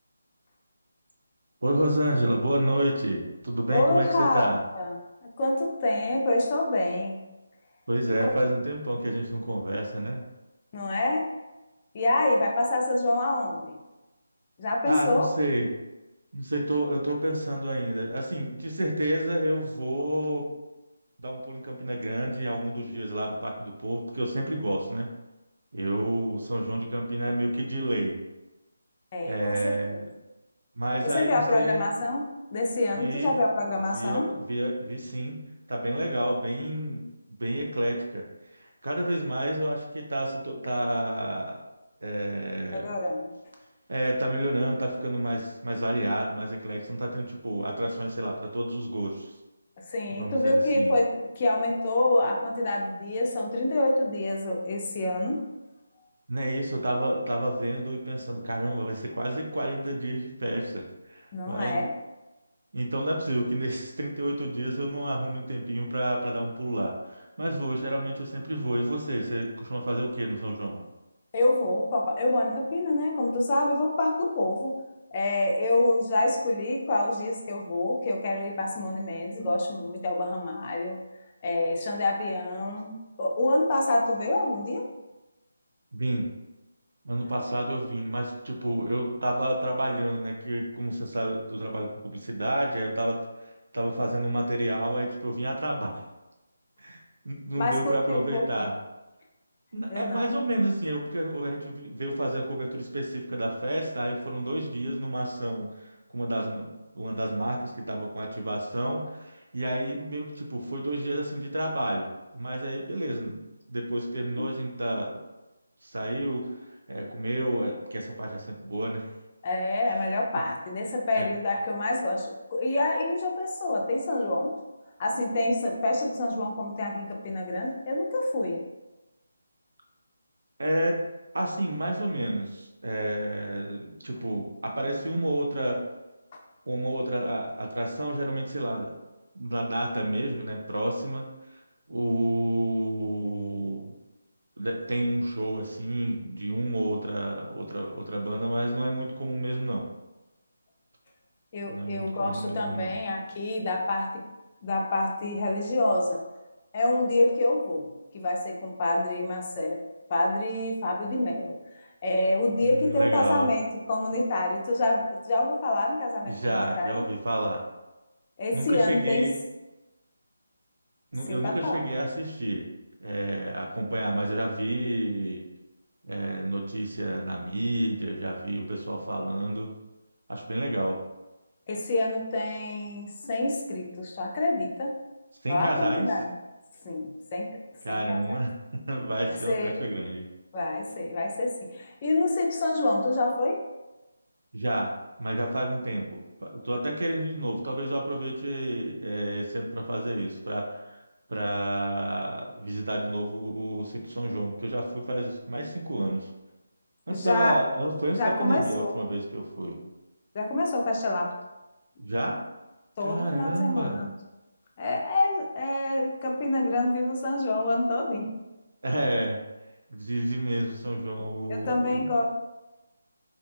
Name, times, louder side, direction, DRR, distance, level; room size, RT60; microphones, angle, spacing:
voice 1, 1.6-4.6 7.9-10.2 14.8-15.7 16.3-20.5 21.2-25.1 25.7-28.2 29.2-30.1 30.8-31.9 33.0-33.4 33.9-37.0 37.4-38.2 38.5-41.5 42.0-42.9 43.9-49.3 50.2-50.9 56.3-61.9 62.7-70.8 85.9-86.3 87.0-93.2 93.7-95.9 96.8-97.0 97.2-98.8 99.7-106.7 106.9-113.4 113.7-115.2 115.8-116.5 116.9-119.1 120.3-120.4 121.1-121.3 130.6-131.0 131.3-135.8 136.7-138.9 139.3-141.2 141.5-141.6 141.9-143.9 144.6-149.8 151.7-153.0 162.6-163.5 166.2-167.6 168.5-169.3 171.1-172.7 173.0-175.4 176.1-179.7 180.3-181.0 185.4-186.1 187.8-190.2 194.5-194.9 195.2-201.0 201.3-206.3 207.1-209.8 212.0-212.4 213.0-214.0 218.8-219.4 219.9-222.3, right 1 dB, 75° right, 1 dB, 0.6 m, -29 dB
voice 2, 3.7-5.0 5.2-7.2 8.2-8.5 10.7-11.3 11.9-13.7 14.6-15.3 29.1-29.8 31.0-34.3 42.7-43.3 49.9-51.1 51.4-55.4 61.3-61.9 71.3-74.7 75.1-81.0 81.4-84.9 97.6-98.7 99.9-100.3 114.4-114.5 119.4-124.6 125.0-128.6 151.5-154.2 154.6-156.2 156.7-159.8 160.1-161.6 162.0-167.0 168.4-169.2 171.3-171.8 181.7-185.0 185.5-186.3 186.8-187.5 187.9-188.4 189.5-189.8 190.5-193.6 207.1-207.6 208.2-209.0 210.3-211.3 213.0-214.1 214.8-218.3 221.5-222.3, left 2 dB, 30° left, 0 dB, 0.4 m, -27 dB
2.6 x 2.4 x 2.3 m, 1.0 s
figure-of-eight pair, 165°, 0 cm